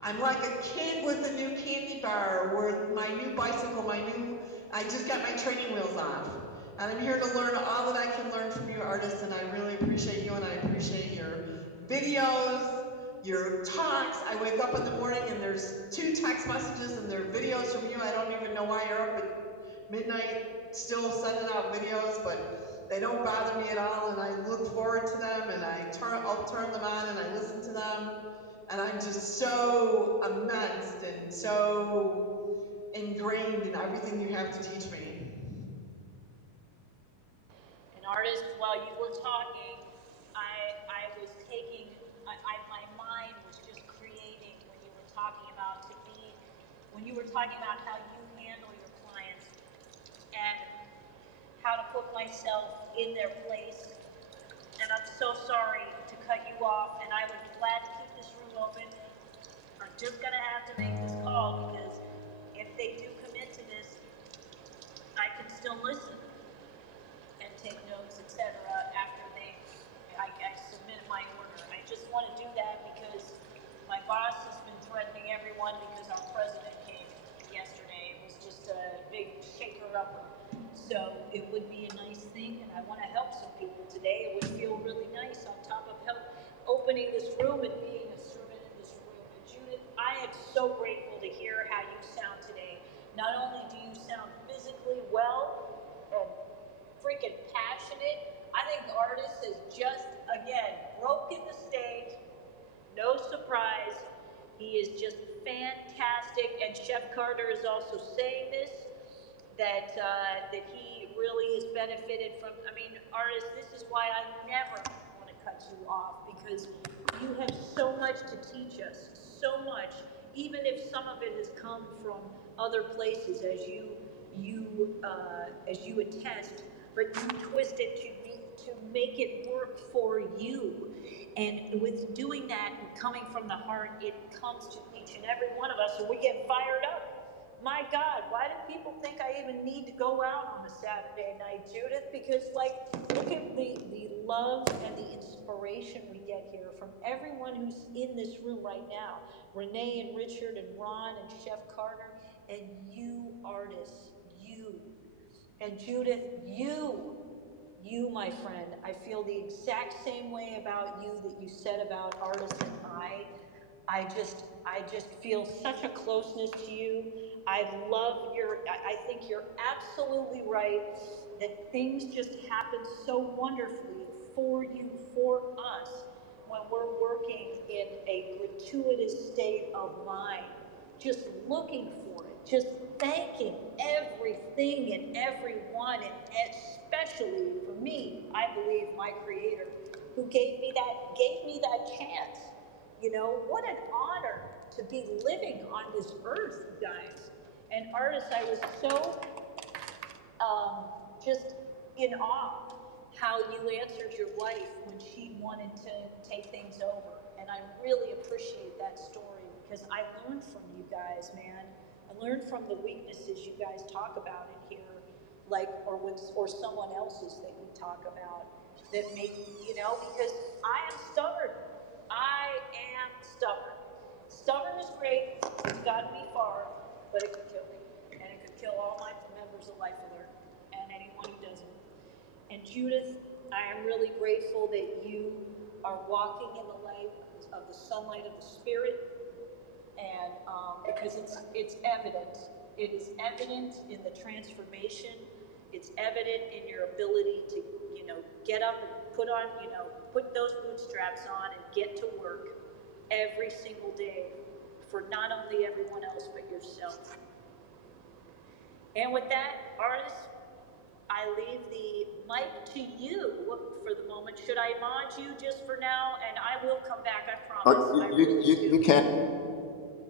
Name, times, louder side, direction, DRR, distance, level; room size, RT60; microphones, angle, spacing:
voice 1, 0.0-12.7 13.2-19.2 19.6-20.3 20.7-28.1 28.7-32.2 32.9-35.7, right 2 dB, ahead, 0 dB, 1.0 m, -32 dB
voice 2, 37.5-137.3 137.6-152.2 152.5-154.9 155.6-157.1 157.8-163.3 163.9-267.7 268.0-268.8, right 9 dB, 85° right, 10 dB, 2.2 m, -36 dB
Acoustic guitar, 60.8-63.2, left 4 dB, 60° left, 2.3 m, -39 dB
voice 3, 267.7-269.0, left 5 dB, 75° left, 7 dB, 2.0 m, -23 dB
12.5 x 9.6 x 8.7 m, 2.5 s
omnidirectional pair, 3.7 m